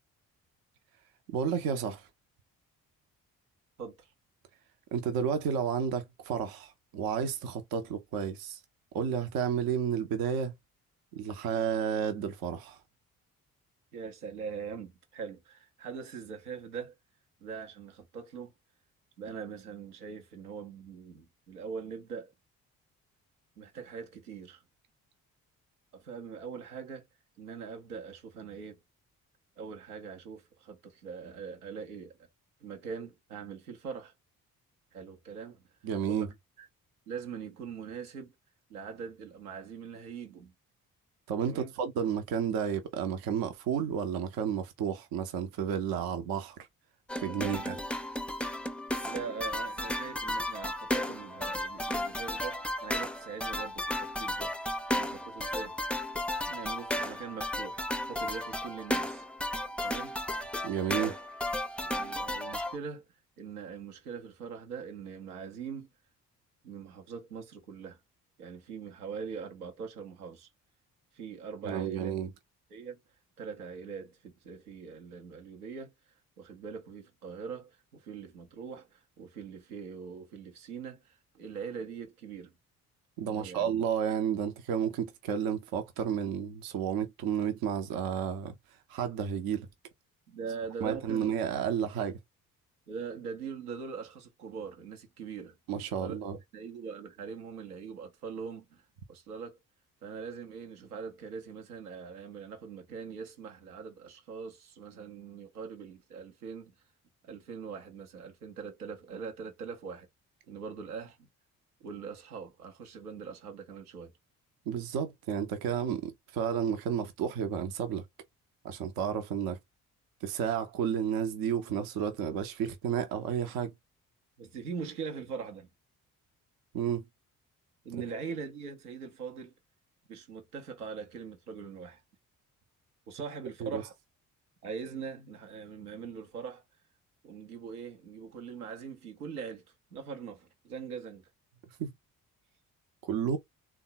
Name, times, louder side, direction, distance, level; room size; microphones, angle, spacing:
voice 1, 1.3-2.1 4.9-8.6 8.9-10.5 11.1-12.8 35.8-36.3 41.3-46.6 47.2-47.7 60.6-61.1 71.6-72.3 83.2-88.5 88.9-89.7 90.8-92.2 95.7-96.4 114.7-118.0 118.6-119.6 120.2-123.7 126.7-127.0 128.1-128.2 133.6-133.8 141.8-141.9 143.0-143.4, right 8 dB, 50° right, 0.8 m, -31 dB
voice 2, 3.8-4.1 13.9-17.0 17.4-18.5 19.2-22.3 23.6-24.6 25.9-27.1 27.4-28.8 29.6-32.3 32.6-34.1 34.9-35.6 36.1-36.7 37.1-38.3 38.7-40.5 41.5-41.7 47.3-47.8 49.0-55.8 56.5-59.2 59.8-60.2 60.8-61.2 61.8-63.1 63.4-65.9 66.6-68.0 68.4-70.5 71.1-72.2 72.7-73.0 73.4-82.5 83.2-83.7 90.3-91.3 92.9-95.6 96.0-96.2 96.5-99.6 100.0-106.7 107.2-110.1 110.5-111.3 111.8-114.1 124.4-125.7 127.8-129.5 130.1-132.0 133.1-133.9 134.6-136.6 137.2-139.6 139.9-141.3, right 6 dB, 80° right, 1.0 m, -42 dB
sound 1, 47.1-62.8, left 1 dB, 5° left, 0.5 m, -34 dB
3.6 x 2.3 x 4.1 m
figure-of-eight pair, 45°, 44 cm